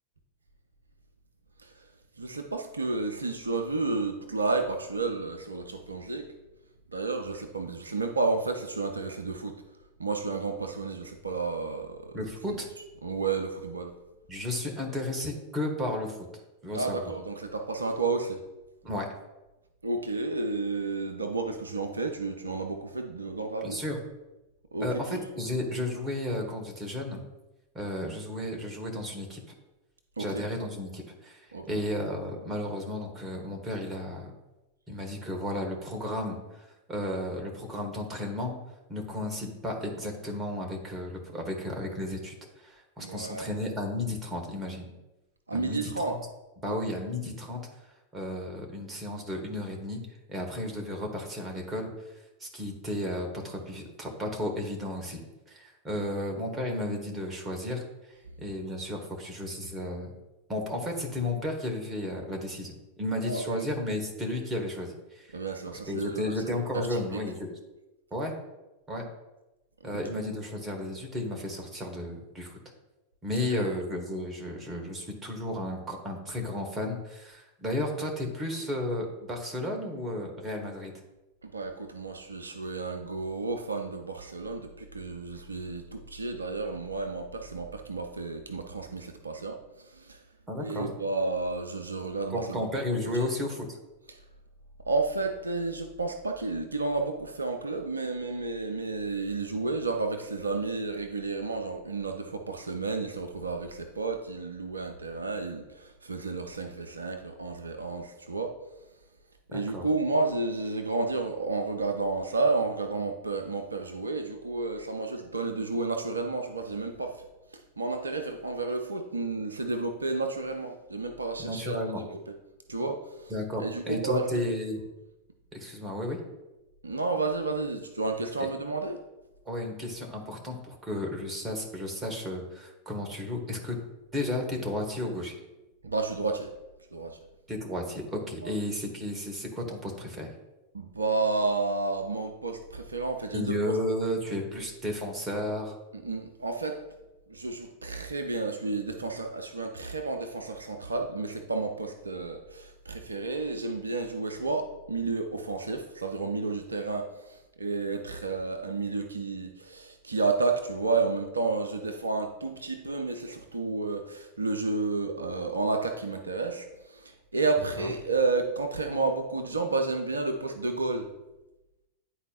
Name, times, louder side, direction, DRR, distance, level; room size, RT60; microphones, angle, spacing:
voice 1, 2.2-6.3 6.9-9.5 10.0-12.2 12.5-12.6 13.0-13.9 16.7-18.4 19.8-23.8 24.7-25.2 30.2-30.4 31.5-31.7 43.0-43.5 45.5-46.1 46.7-46.8 63.3-63.6 65.3-66.8 69.8-70.0 73.5-73.7 81.4-89.6 89.9-90.2 90.6-92.7 94.9-108.6 109.5-117.2 117.8-121.8 122.1-122.2 122.7-123.3 123.6-124.3 126.8-129.0 135.8-136.5 136.9-137.2 138.4-138.5 140.7-143.7 145.9-146.8 147.3-171.1, right 3 dB, 75° right, 5 dB, 0.5 m, -31 dB
voice 2, 12.1-12.7 14.3-16.2 16.6-17.1 18.8-19.1 23.6-24.0 24.8-27.2 27.7-29.4 30.2-34.3 34.9-38.6 38.9-44.9 45.5-46.2 46.6-47.6 48.1-50.0 50.3-52.1 52.4-55.2 55.5-57.8 58.4-60.1 60.5-65.4 65.7-67.5 68.1-68.3 68.9-69.0 69.8-72.6 73.2-80.9 90.5-90.9 92.3-93.8 109.5-109.9 121.4-122.0 123.3-124.8 125.5-126.2 129.4-133.8 134.1-135.4 137.5-140.3 143.3-145.7 167.8-167.9, left 1 dB, 20° right, 1 dB, 1.4 m, -33 dB
9.9 x 4.2 x 2.5 m, 1.0 s
figure-of-eight pair, 90°, 0 cm